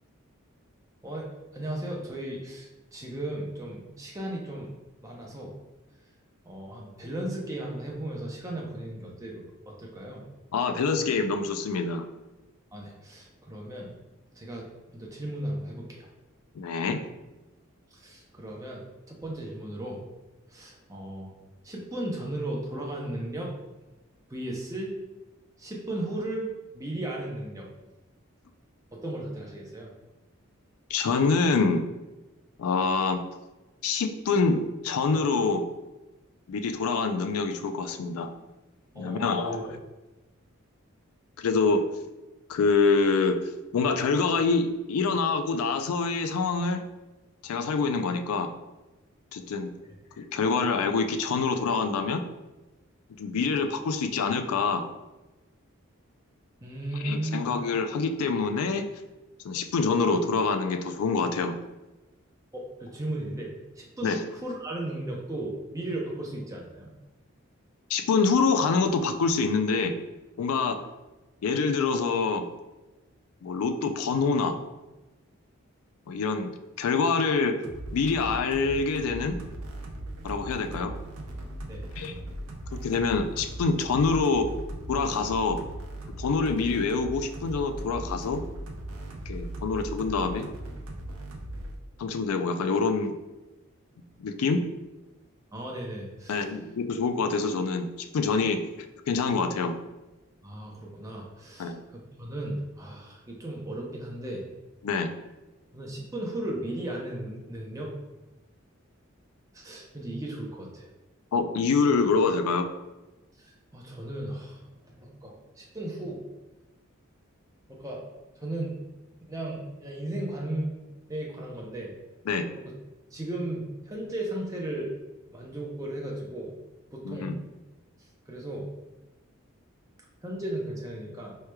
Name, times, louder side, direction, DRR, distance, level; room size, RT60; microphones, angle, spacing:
voice 1, 1.5-4.7 5.0-5.5 6.4-10.3 12.7-13.9 14.3-16.1 17.9-20.0 20.5-21.3 21.6-23.5 24.3-24.9 25.6-27.7 28.9-29.9 38.9-39.7 56.6-57.5 62.5-63.5 63.8-66.9 81.7-81.9 95.5-96.6 100.4-104.4 105.7-107.9 109.5-110.9 113.3-116.2 117.7-118.0 118.4-118.8 119.3-120.7 121.1-122.0 122.5-122.7 123.1-124.9 125.3-126.6 126.9-127.3 128.0-128.7 130.2-131.4, right 1 dB, 15° right, -2 dB, 0.6 m, -36 dB
voice 2, 10.5-12.1 16.6-17.0 30.9-31.8 32.6-33.2 33.8-35.6 36.5-38.3 39.0-39.6 41.4-41.8 42.5-43.4 43.7-46.8 47.4-48.5 49.3-49.7 50.2-52.2 53.2-54.8 57.0-58.9 59.4-61.6 64.0-64.2 67.9-69.9 70.4-70.8 71.4-72.4 73.4-74.6 76.1-77.6 77.9-79.4 80.2-80.9 82.0-82.2 82.7-84.5 84.9-85.6 86.2-88.4 89.3-90.5 92.0-93.1 94.2-94.6 96.3-98.6 99.1-99.8 101.6-101.8 104.8-105.1 111.3-112.7 122.3-122.5 127.0-127.3, left 4 dB, 90° left, 7 dB, 0.4 m, -26 dB
sound 1, 77.6-91.8, right 1 dB, 80° right, 0.6 m, -38 dB
4.6 x 3.1 x 2.2 m, 1.1 s
head